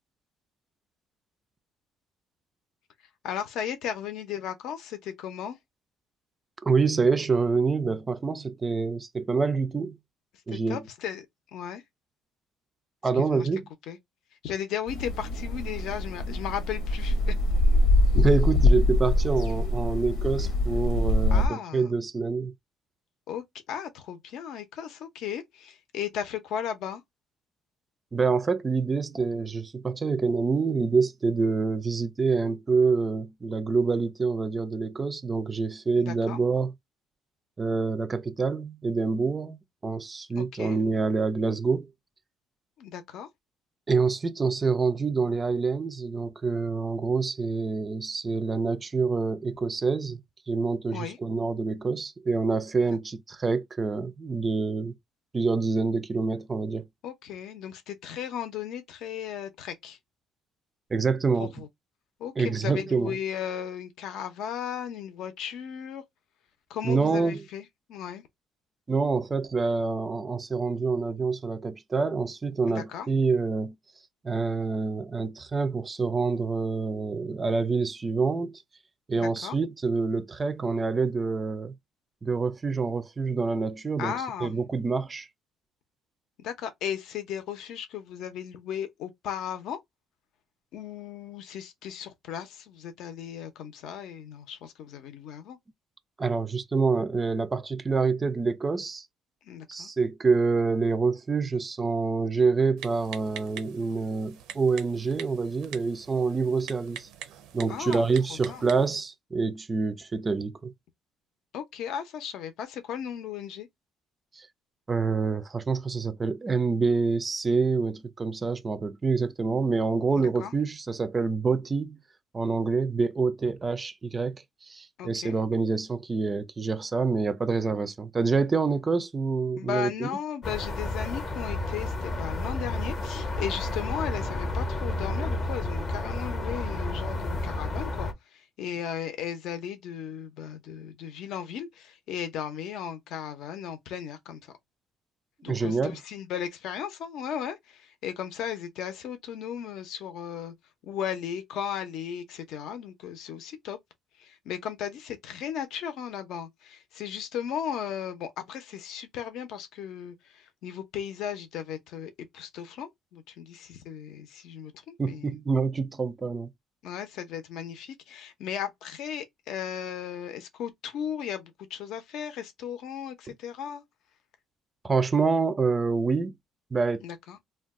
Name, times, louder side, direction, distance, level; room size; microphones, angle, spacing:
voice 1, 3.2-5.6 10.5-11.3 11.5-11.8 13.2-13.5 13.9-14.0 14.4-17.4 21.3-21.9 23.3-27.0 35.9-36.4 40.4-40.8 42.8-43.3 50.9-51.2 57.0-60.0 61.4-61.7 62.2-66.0 66.7-68.2 72.7-73.1 79.2-79.6 84.0-84.5 86.4-89.8 90.7-95.6 99.4-99.9 107.7-108.6 111.5-113.7 120.2-120.5 125.0-125.4 129.6-144.4 145.4-150.5 150.8-153.8 154.2-165.3 166.8-173.8 177.0-177.4, left 9 dB, 65° left, 0.7 m, -36 dB
voice 2, 6.6-10.0 10.5-10.8 13.0-13.6 18.1-22.5 28.1-36.7 37.6-41.9 43.9-50.2 50.5-55.0 55.3-56.8 60.9-61.5 62.4-63.2 66.8-67.4 68.9-73.7 74.2-78.6 79.1-81.7 82.2-85.3 96.2-99.1 99.7-107.1 107.5-110.7 114.4-114.5 114.9-122.0 122.3-124.4 124.7-130.1 145.4-146.0 165.0-166.5 174.8-176.3 176.7-177.0, right 4 dB, 20° right, 0.3 m, -26 dB
sound 1, 14.9-21.5, left 2 dB, 90° left, 1.0 m, -23 dB
Typing, 102.8-109.0, right 9 dB, 80° right, 0.5 m, -44 dB
sound 2, 130.4-138.1, left 2 dB, 30° left, 0.7 m, -31 dB
2.5 x 2.2 x 3.5 m
cardioid pair, 165°, 0 cm